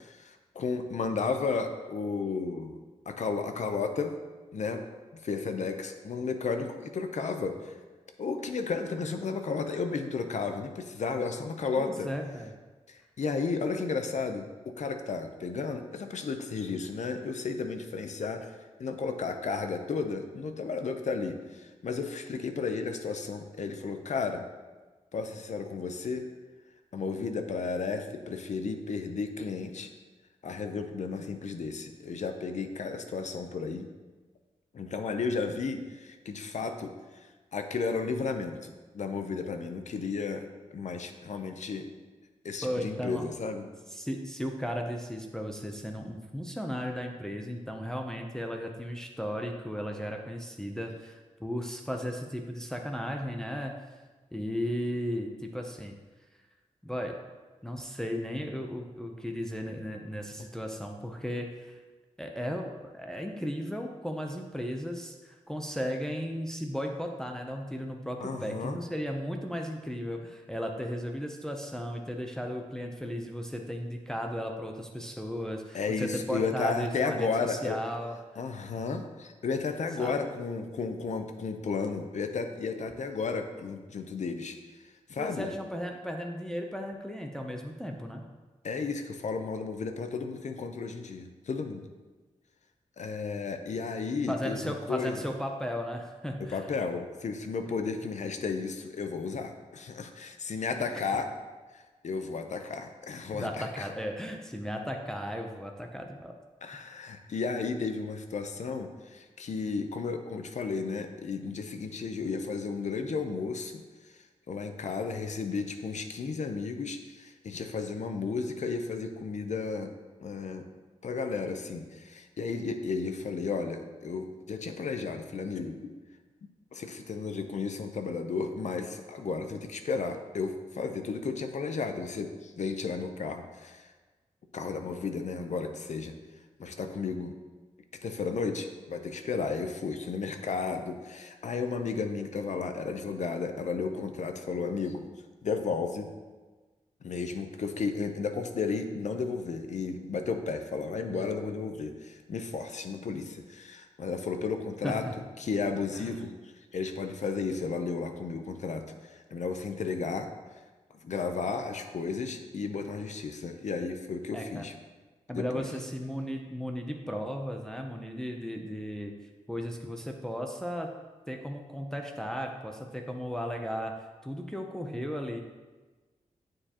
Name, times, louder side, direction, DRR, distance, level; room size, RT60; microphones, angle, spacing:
voice 1, 0.0-2.8 3.1-4.1 4.5-4.8 5.1-7.8 8.2-12.1 12.9-24.4 25.1-26.2 26.9-29.9 30.4-33.9 34.7-37.3 37.5-40.5 40.7-41.9 42.4-43.7 68.2-68.8 75.7-77.8 78.4-84.6 85.1-85.5 88.6-91.9 93.0-95.2 96.5-101.3 101.7-103.9 106.6-113.8 114.5-119.9 120.2-120.7 121.0-125.9 126.7-133.9 134.5-136.1 136.6-137.3 138.0-145.0 145.4-146.1 147.0-155.0 155.4-160.3 161.0-164.7 165.3-165.7, left 4 dB, 65° left, 7 dB, 0.6 m, -33 dB
voice 2, 11.8-12.5 42.6-43.2 43.9-53.8 54.3-56.0 56.8-57.1 57.6-61.8 62.2-78.2 80.0-80.2 85.2-88.2 94.3-96.7 101.0-101.1 103.3-106.3 106.7-106.9 154.8-155.2 156.0-156.1 164.3-164.7 165.3-169.1 169.5-170.9 171.3-175.4, equal, 5° left, 2 dB, 0.6 m, -35 dB
8.8 x 4.7 x 2.9 m, 1.3 s
cardioid pair, 80°, 13 cm